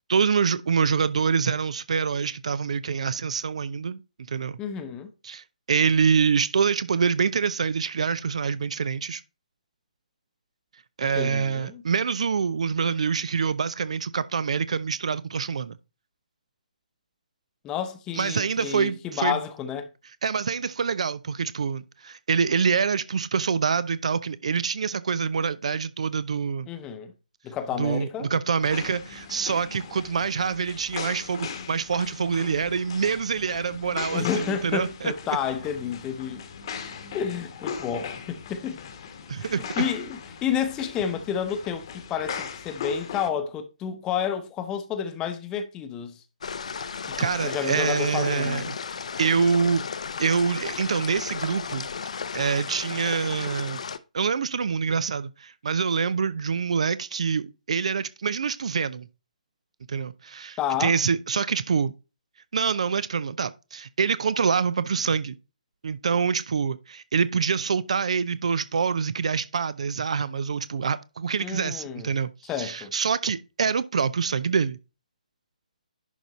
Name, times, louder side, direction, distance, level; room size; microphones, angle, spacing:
voice 1, 0.1-4.0 4.3-4.6 5.2-9.2 11.0-15.8 18.1-19.4 20.2-26.7 27.8-35.1 39.3-39.7 46.8-49.8 50.2-51.9 52.3-53.8 54.1-59.1 59.9-61.9 62.5-65.3 65.8-72.3 72.6-74.8, right 6 dB, 50° right, 0.5 m, -26 dB
voice 2, 4.6-5.1 11.2-11.8 17.6-19.9 26.7-27.1 27.4-28.3 34.1-36.4 37.1-38.8 39.4-46.2 47.0-47.1 47.4-48.7 60.6-60.9 71.4-72.1 72.5-72.9, left 8 dB, 15° left, 0.9 m, -30 dB
sound 1, 28.6-43.3, left 7 dB, 35° left, 1.2 m, -38 dB
sound 2, 46.4-54.0, left 6 dB, 50° left, 0.7 m, -34 dB
11.0 x 3.8 x 4.2 m
figure-of-eight pair, 140°, 4 cm